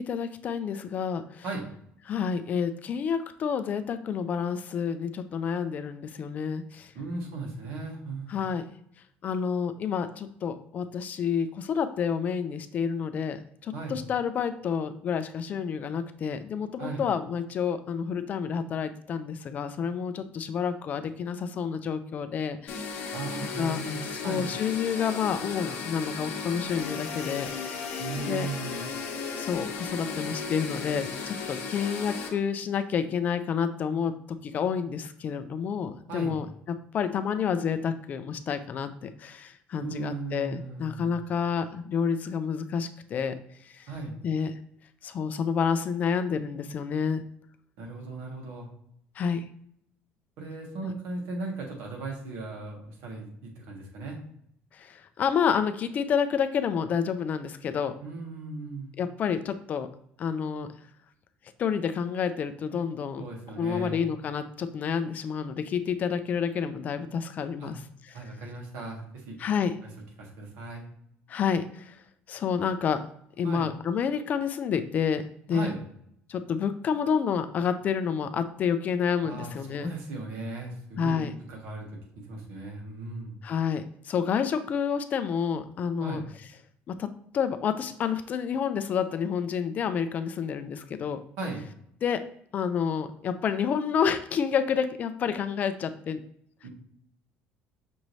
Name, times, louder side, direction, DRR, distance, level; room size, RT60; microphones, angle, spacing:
voice 1, 0.0-1.4 2.1-6.9 8.3-8.6 9.2-23.2 23.6-27.8 28.3-28.5 29.4-34.1 34.4-43.4 43.6-43.9 44.2-44.5 45.0-47.2 49.2-49.4 50.8-50.9 54.7-58.0 59.0-59.9 60.2-60.7 61.6-63.3 63.6-68.2 69.4-69.8 71.3-72.0 72.3-73.0 73.4-75.2 75.5-75.7 76.3-79.9 81.0-81.3 83.4-86.2 86.9-91.2 92.0-92.2 92.5-96.2, left 7 dB, 40° left, 11 dB, 0.4 m, -29 dB
voice 2, 6.9-8.4 13.7-14.0 16.8-17.0 23.1-24.5 28.0-28.8 36.1-36.4 39.8-41.1 43.9-44.2 47.8-48.7 50.4-54.2 58.0-58.9 63.2-64.1 67.6-67.7 68.1-69.4 70.2-70.8 73.4-73.7 75.5-75.8 79.2-81.8 82.3-83.3 86.0-86.2 91.4-91.6 96.6-96.7, right 3 dB, 80° right, 0 dB, 1.5 m, -37 dB
sound 1, 22.7-32.3, left 5 dB, 55° left, 0.9 m, -35 dB
6.1 x 2.7 x 3.1 m, 0.69 s
cardioid pair, 145°, 4 cm